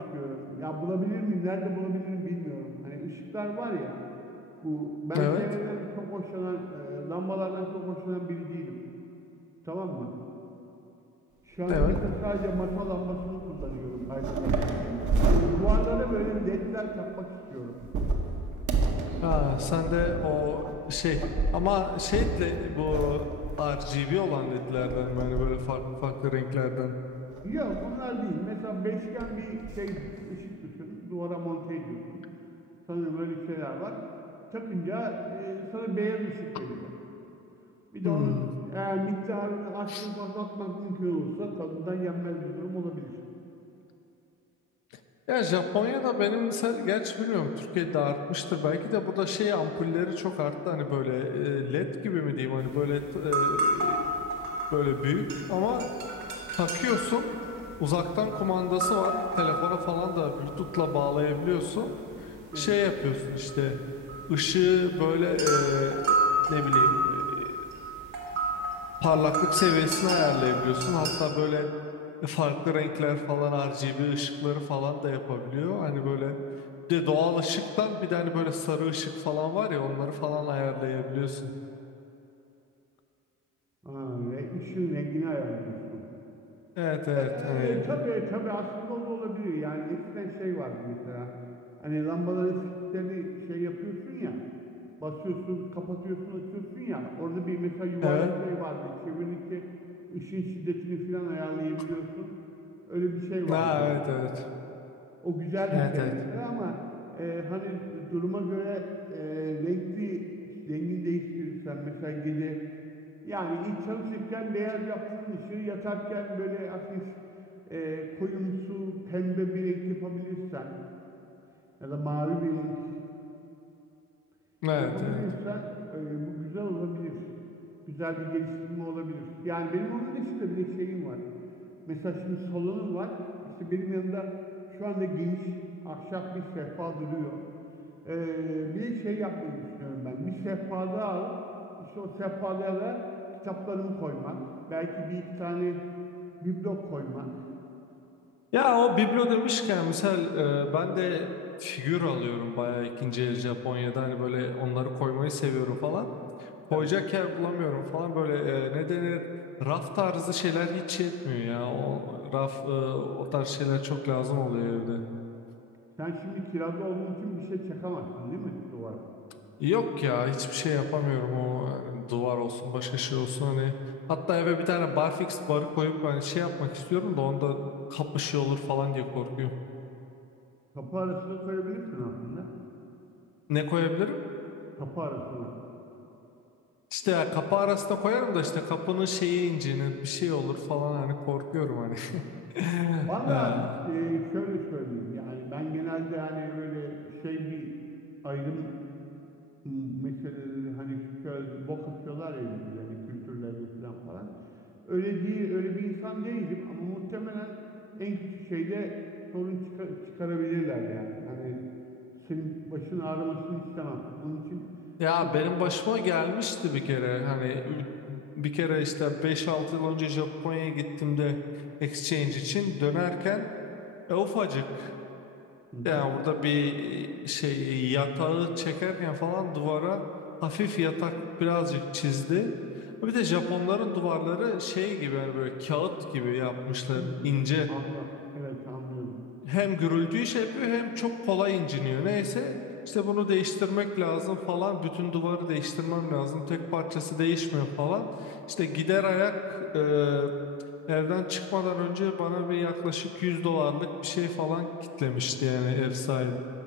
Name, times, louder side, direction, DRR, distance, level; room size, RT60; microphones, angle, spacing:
voice 1, 0.1-4.0 4.6-8.8 9.6-10.1 11.5-15.0 15.4-17.7 27.4-32.2 32.9-34.0 34.5-36.9 37.9-43.1 62.5-62.7 83.8-86.0 87.2-91.3 91.8-94.4 95.0-99.7 100.1-102.3 102.9-104.2 105.2-106.8 107.1-110.3 110.7-112.6 113.2-117.1 117.7-120.7 121.8-122.8 124.7-127.2 127.9-131.2 131.9-133.1 133.6-134.3 134.7-135.5 135.8-137.4 138.0-141.3 141.8-143.0 143.4-144.4 144.7-145.8 146.4-147.4 156.7-156.9 166.0-169.0 180.7-182.5 184.8-185.5 193.1-197.7 198.2-198.7 199.6-204.3 204.9-207.6 208.0-208.9 209.3-211.6 212.2-214.6 215.2-215.3 225.7-226.0 236.9-237.3 237.7-238.0 238.3-239.2, right 1 dB, 10° right, 2 dB, 0.7 m, -33 dB
sound 1, 11.6-16.5 17.8-24.0 24.8-25.7 26.1-26.2 27.3-28.0 28.9-29.0 29.2-29.3 29.6-30.0, right 2 dB, 65° right, 0.8 m, -29 dB
voice 2, 19.2-23.2 23.6-26.9 38.0-38.5 39.9-40.1 45.3-54.2 54.7-55.9 56.6-57.3 57.8-63.8 64.3-66.2 66.5-67.4 69.0-71.7 72.2-76.4 76.9-81.5 86.8-88.1 98.0-98.3 103.5-104.5 105.7-106.1 124.6-125.2 148.5-151.3 151.6-156.1 156.4-159.3 159.6-165.0 169.6-173.7 174.1-177.6 177.9-179.5 183.5-184.2 186.9-192.2 192.5-193.7 215.0-221.4 221.8-223.5 224.1-224.9 225.8-230.0 230.4-231.1 231.4-232.5 233.0-237.7 239.4-242.6 242.9-250.3 250.9-254.7 255.0-256.4, left 7 dB, 80° left, 8 dB, 0.5 m, -28 dB
sound 2, 52.6-52.7 53.0-55.0 55.3-61.6 61.9-71.2, right 2 dB, 80° right, 1.3 m, -30 dB
6.1 x 5.4 x 4.8 m, 3.0 s
supercardioid pair, 75°, 34 cm